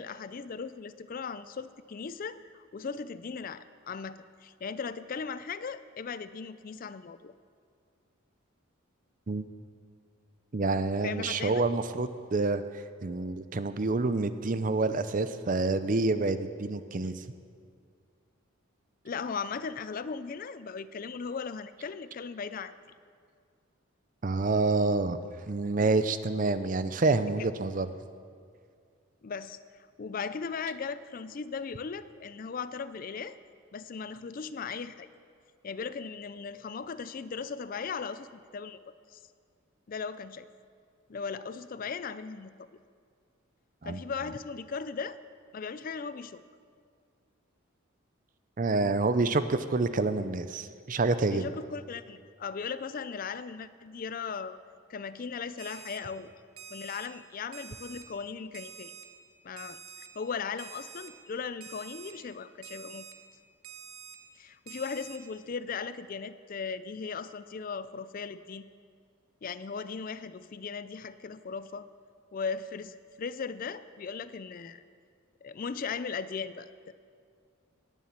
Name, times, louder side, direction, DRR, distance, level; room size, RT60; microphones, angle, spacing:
voice 1, 0.0-7.3 11.0-11.7 19.0-22.7 29.2-29.6 30.0-33.4 33.7-35.1 35.6-38.8 39.1-39.2 39.9-40.5 41.1-42.7 43.8-45.2 45.5-46.4 51.3-54.6 54.9-56.3 56.7-58.9 59.4-59.8 60.2-63.1 64.4-68.6 69.4-71.9 72.3-74.8 75.4-76.9, left 5 dB, 40° left, 14 dB, 0.4 m, -38 dB
voice 2, 10.5-12.6 13.0-17.2 24.2-25.2 25.5-27.9 43.8-44.0 48.6-51.5, right 3 dB, 40° right, 12 dB, 0.5 m, -27 dB
Alarm, 55.6-56.0 56.6-57.1 57.5-58.0 58.5-59.0 59.6-60.1 60.6-61.1 61.6-62.1 62.6-63.1 63.6-64.1 64.7-65.2, right 8 dB, 80° right, 1.1 m, -47 dB
19.0 x 7.2 x 7.4 m, 2.2 s
head